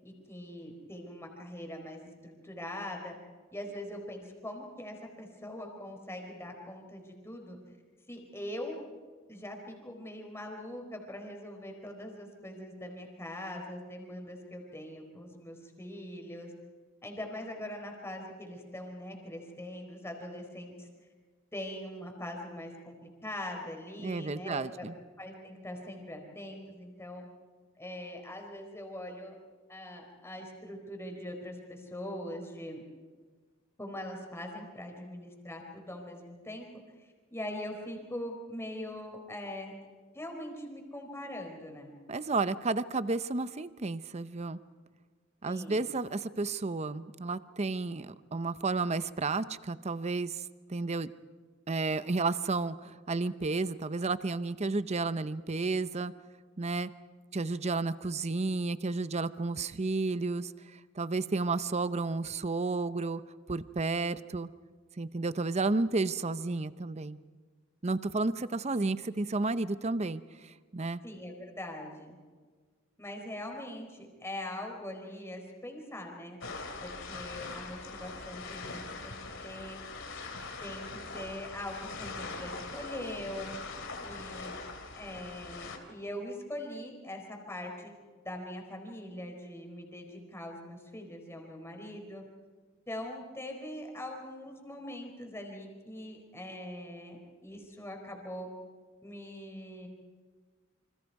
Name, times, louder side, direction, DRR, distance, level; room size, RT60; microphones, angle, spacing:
voice 1, 0.0-3.1 3.5-7.6 8.1-8.9 9.3-9.6 9.8-16.5 17.0-20.9 21.5-24.9 25.2-27.2 27.8-29.4 29.7-32.8 33.8-36.6 37.0-39.7 40.1-41.9 45.4-45.8 71.0-72.2 73.0-76.4 76.8-79.8 80.6-83.5 84.0-84.6 84.9-87.9 88.2-92.2 92.9-98.5 99.0-99.9, left 1 dB, 15° left, 2 dB, 4.3 m, -42 dB
voice 2, 24.0-25.0 42.1-44.6 45.4-50.4 50.7-51.1 51.7-56.1 56.6-56.9 57.3-63.2 63.5-64.5 65.0-67.2 67.8-71.0, right 3 dB, 35° right, 14 dB, 0.7 m, -32 dB
sound 1, 76.4-85.8, left 3 dB, 70° left, 2.9 m, -42 dB
28.0 x 25.5 x 4.8 m, 1.5 s
head